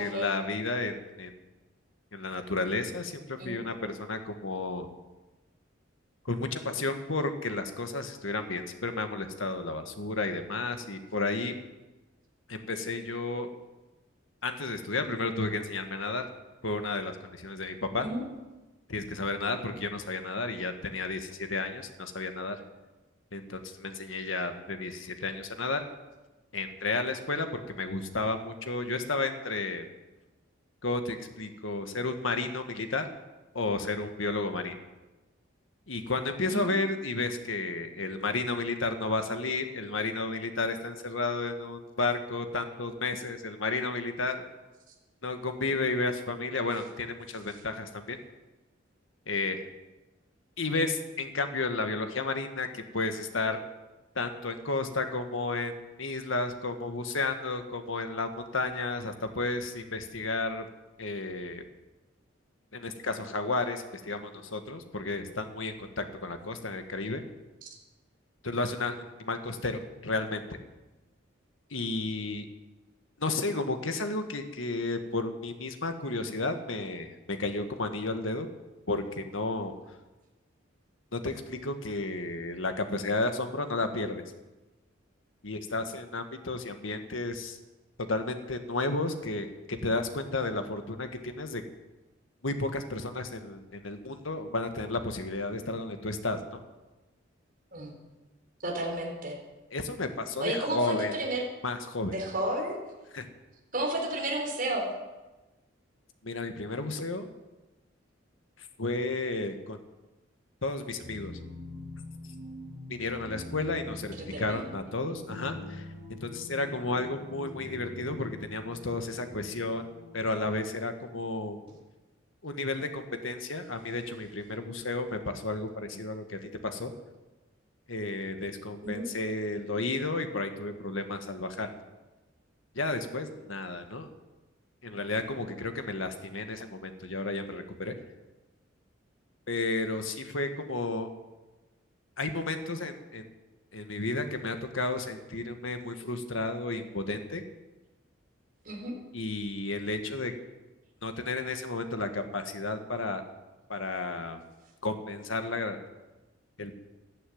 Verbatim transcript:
En la vida, en, en, en la naturaleza, siempre fui una persona como con mucha pasión porque las cosas estuvieran bien. Siempre me ha molestado la basura y demás, y por ahí empecé yo, antes de estudiar, primero tuve que enseñarme a nadar, fue una de las condiciones de mi papá. Tienes que saber nadar porque yo no sabía nadar y ya tenía diecisiete años y no sabía nadar. Entonces me enseñé ya de diecisiete años a nadar. Entré a la escuela porque me gustaba mucho. Yo estaba entre, ¿cómo te explico? Ser un marino militar o ser un biólogo marino. Y cuando empiezo a ver y ves que el marino militar no va a salir, el marino militar está encerrado en un barco tantos meses, el marino militar no convive y ve a su familia, bueno, tiene muchas ventajas también. Eh, y ves en cambio en la biología marina que puedes estar tanto en costa como en islas, como buceando, como en las montañas, hasta puedes investigar, eh, en este caso jaguares, investigamos nosotros, porque están muy en contacto con la costa en el Caribe. Entonces lo hace un animal costero, realmente. Y no sé, como que es algo que, que por mi misma curiosidad me, me cayó como anillo al dedo. Porque no, no te explico que la capacidad de asombro no la pierdes. Y estás en ámbitos y ambientes totalmente nuevos que, que te das cuenta de la fortuna que tienes de muy pocas personas en, en el mundo van a tener la posibilidad de estar donde tú estás, ¿no? Mm, totalmente. Eso me pasó de Oye, ¿cómo fue tu joven, primer... más joven. ¿De joven? ¿Cómo fue tu primer buceo? Mira, mi primer buceo fue con todos mis amigos. Vinieron a la escuela y nos certificaron a todos. Ajá. Entonces era como algo muy, muy divertido porque teníamos todos esa cohesión, pero a la vez era como un nivel de competencia. A mí, de hecho, mi primer buceo me pasó algo parecido a lo que a ti te pasó. Eh, descompensé el oído y por ahí tuve problemas al bajar. Ya después, nada, ¿no? En realidad como que creo que me lastimé en ese momento y ahora ya me recuperé. Pero sí fue como, hay momentos en, en, en mi vida que me ha tocado sentirme muy frustrado e impotente. Uh-huh. Y el hecho de no tener en ese momento la capacidad para, para compensar la, el,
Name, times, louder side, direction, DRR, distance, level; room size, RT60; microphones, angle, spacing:
voice 1, 0.0-1.3 2.1-4.9 6.2-11.5 12.5-13.5 14.4-16.3 16.6-18.1 18.9-22.6 23.3-25.8 26.5-29.8 30.8-33.1 33.5-34.7 35.9-44.4 45.2-48.2 49.3-49.6 50.6-53.6 54.1-55.7 56.0-60.6 61.0-61.6 62.7-67.2 68.4-70.5 71.7-72.4 73.2-78.5 78.9-79.7 81.1-84.2 85.4-87.6 88.1-91.6 92.4-96.4 99.7-101.1 101.6-102.2 103.1-103.3 106.2-107.3 108.6-109.8 110.6-111.4 112.9-115.8 116.2-119.8 120.1-121.6 122.4-126.9 127.9-131.7 132.7-134.1 134.8-138.0 139.5-141.1 142.2-143.3 143.7-147.4 149.1-150.3 151.0-153.2 153.7-154.4 154.8-155.8 156.6-156.7, left 3 dB, 85° left, 7 dB, 1.6 m, -32 dB
voice 2, 98.6-99.4 100.4-101.4 102.1-102.8 103.7-104.9 114.1-114.6 128.8-129.0 148.7-149.0, right 1 dB, 45° right, 0 dB, 4.0 m, -32 dB
sound 1, 111.0-121.7, left 2 dB, 30° right, 3.0 m, -45 dB
13.0 x 11.0 x 9.4 m, 1.1 s
head